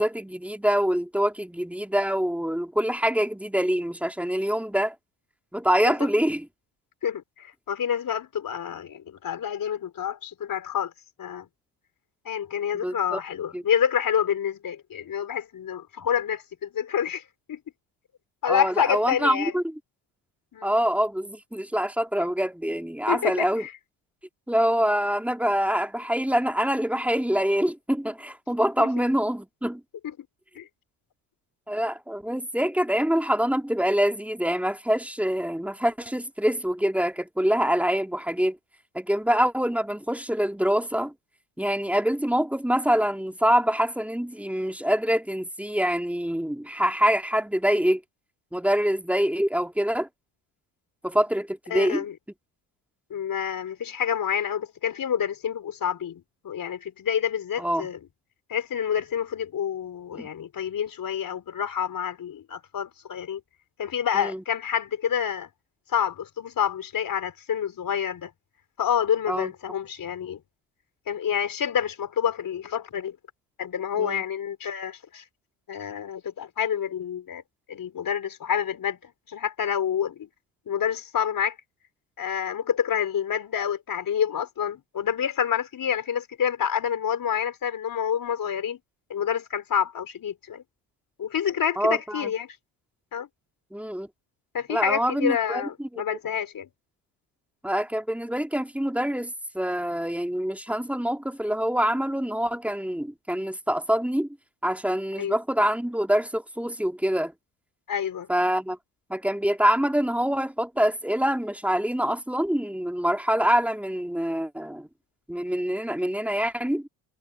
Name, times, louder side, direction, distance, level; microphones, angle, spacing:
voice 1, 0.0-4.9 5.5-6.5 12.7-13.2 13.5-13.6 18.5-19.8 20.6-23.6 24.5-29.8 31.7-38.6 38.9-41.1 41.6-48.0 48.5-50.1 51.0-52.0 57.6-57.9 60.2-60.3 64.1-64.4 69.3-69.5 74.0-74.2 91.8-92.3 93.7-94.1 94.7-95.9 97.6-104.3 104.6-107.3 108.3-108.8 109.1-114.9 115.3-116.9, equal, 5° right, 2.6 m, -25 dB
voice 2, 7.0-10.9 11.2-11.5 12.2-17.2 17.5-17.6 18.4-19.5 20.5-20.7 23.1-23.7 28.8-29.0 30.5-30.6 51.7-52.1 53.1-58.0 58.5-63.4 63.8-65.5 65.9-68.3 68.8-70.4 71.1-73.2 73.6-75.2 75.7-77.4 77.7-80.3 80.7-81.5 82.2-88.8 89.1-90.6 91.2-92.5 93.1-93.3 94.5-96.7 105.2-105.3 107.9-108.3, left 8 dB, 50° left, 4.5 m, -28 dB
supercardioid pair, 70°, 44 cm